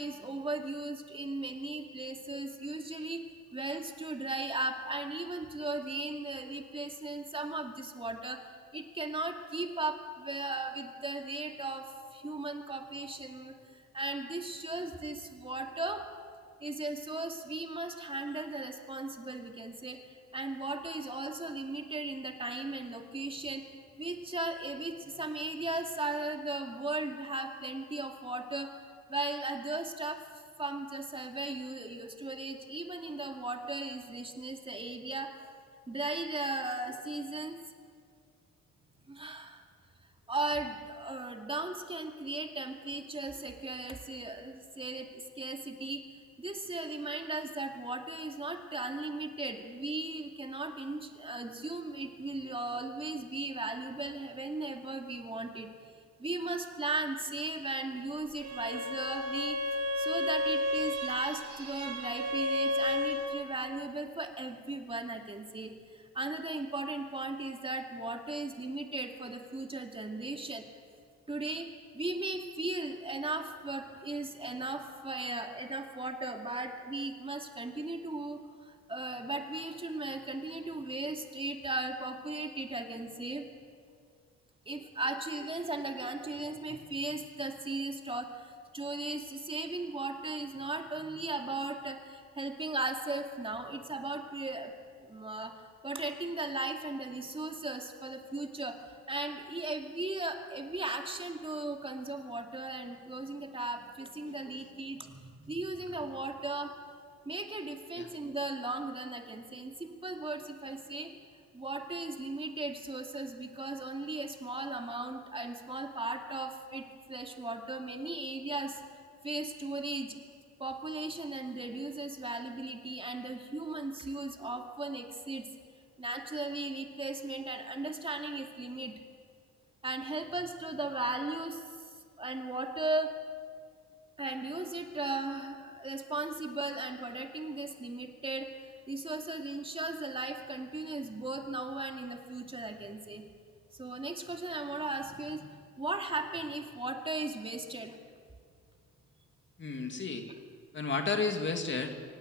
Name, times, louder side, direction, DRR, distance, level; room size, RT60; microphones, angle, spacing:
voice 1, 0.0-3.2 3.5-8.4 8.7-16.0 16.6-20.0 20.3-23.6 24.0-28.7 29.1-30.2 30.6-35.5 35.9-37.6 39.1-39.6 40.3-46.0 46.4-55.7 56.2-59.6 59.9-70.7 71.3-71.7 71.9-83.5 84.7-94.7 95.0-95.5 95.8-106.7 107.3-111.1 111.5-118.8 119.2-120.2 120.6-125.4 126.0-128.9 129.8-131.9 132.2-133.1 134.2-143.2 143.7-148.0, right 2 dB, 20° right, 4 dB, 2.4 m, -37 dB
Bowed string instrument, 58.4-63.6, left 1 dB, 65° right, 6.4 m, -32 dB
voice 2, 149.6-150.3 150.7-152.0, left 4 dB, 40° left, 5 dB, 2.4 m, -32 dB
24.5 x 18.0 x 8.0 m, 2.1 s
cardioid pair, 90°, 30 cm